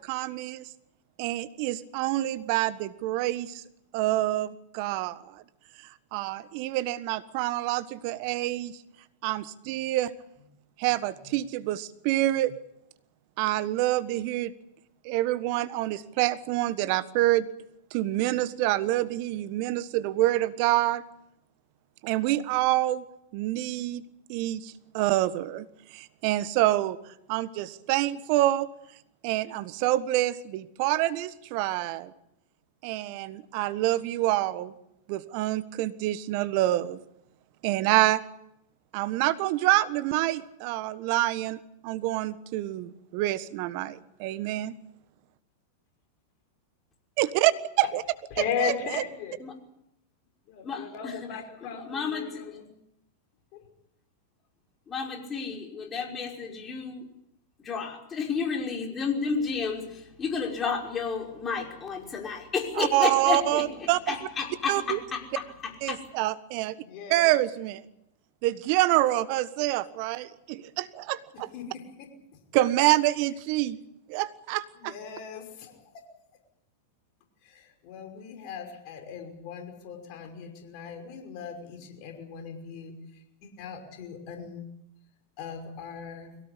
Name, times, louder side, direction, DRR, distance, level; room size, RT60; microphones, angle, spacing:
voice 1, 0.1-0.6 1.2-3.5 3.9-5.2 6.1-8.7 9.2-10.1 10.8-12.5 13.4-14.5 15.0-17.5 17.9-21.0 22.0-23.0 23.3-24.0 24.3-25.6 25.9-27.0 27.3-28.7 29.2-32.1 32.8-34.7 35.1-37.0 37.6-38.2 38.9-41.6 41.8-44.7 47.2-47.5 47.8-48.0 48.6-49.0 62.8-64.1 64.7-65.0 65.8-66.7 67.1-67.8 68.4-71.5 72.5-73.8 74.1-74.9, right 16 dB, 50° right, 15 dB, 1.4 m, -27 dB
voice 2, 48.4-49.3 50.5-52.7 53.5-53.6 66.8-67.3 71.5-72.1 74.8-75.8 77.5-82.9 83.4-84.6 85.4-86.3, left 7 dB, 50° left, 5 dB, 5.7 m, -37 dB
voice 3, 50.7-51.3 51.6-52.3 54.9-57.1 57.6-66.0, left 5 dB, 25° left, 2 dB, 5.6 m, -32 dB
23.0 x 17.5 x 8.5 m, 0.80 s
figure-of-eight pair, 95°, 0 cm